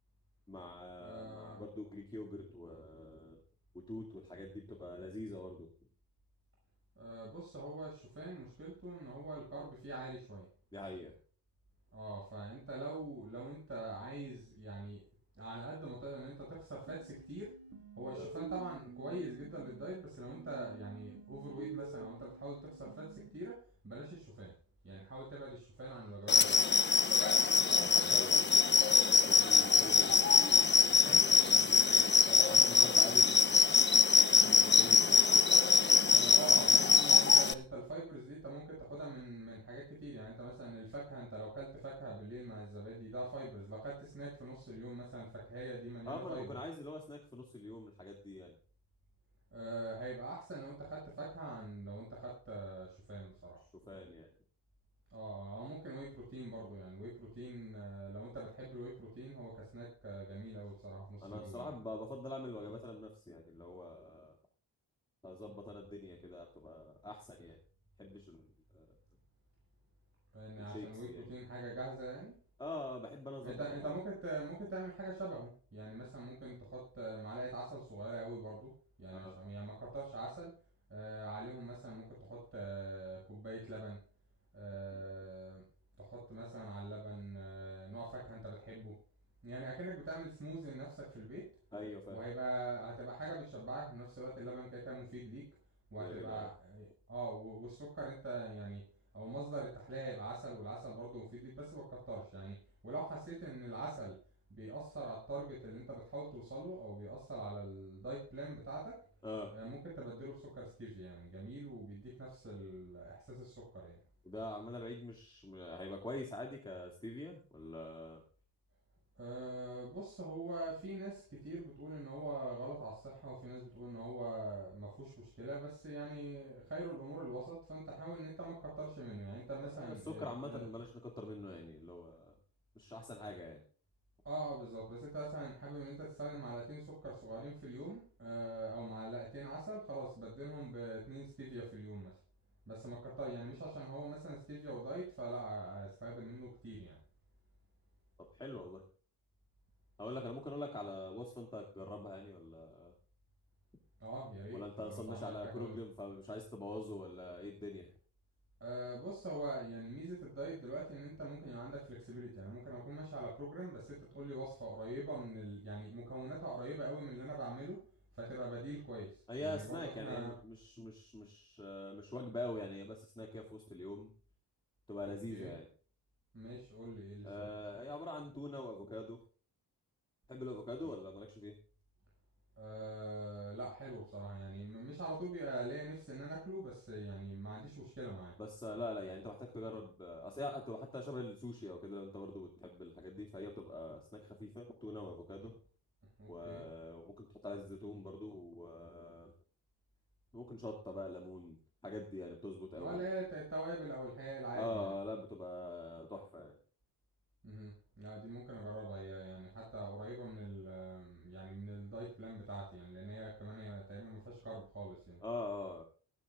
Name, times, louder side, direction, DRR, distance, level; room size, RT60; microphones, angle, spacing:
voice 1, 0.5-3.4 3.9-5.7 10.7-11.1 18.2-18.3 27.6-28.9 29.3-33.8 34.3-35.2 46.1-48.6 53.8-54.3 61.2-64.4 65.2-67.6 68.0-68.9 70.6-71.3 72.6-73.9 79.1-79.4 84.9-85.0 91.7-92.2 96.0-96.5 109.2-109.5 114.2-118.2 129.7-132.3 132.8-133.6 148.3-148.8 150.0-152.9 154.5-157.9 169.3-174.1 174.9-175.7 177.2-179.2 180.3-181.5 188.4-195.6 196.3-199.3 200.3-201.6 201.8-203.0 204.5-206.6 215.2-215.8, left 1 dB, 10° left, 1 dB, 2.5 m, -45 dB
voice 2, 1.0-1.6 7.0-10.5 11.9-15.0 15.3-17.5 18.0-24.5 24.8-26.7 36.1-46.5 49.5-53.6 55.1-61.8 70.3-72.3 73.4-78.7 79.0-80.5 80.9-84.0 84.5-85.6 86.0-88.9 89.4-91.5 92.1-95.4 95.9-98.8 99.1-102.6 102.8-104.1 104.5-109.0 109.5-114.0 119.2-130.7 134.2-142.2 142.7-147.0 154.0-155.8 158.6-167.8 168.1-170.3 175.3-175.5 176.3-177.5 182.6-188.3 196.2-196.6 202.8-204.9 207.4-215.2, right 2 dB, 35° right, -3 dB, 6.7 m, -44 dB
sound 1, 16.9-19.9 20.3-23.3, right 6 dB, 65° right, 3.2 m, -49 dB
sound 2, 26.3-37.5, left 5 dB, 25° left, 0.8 m, -25 dB
18.0 x 16.0 x 2.5 m, 0.41 s
wide cardioid pair, 110°, 40 cm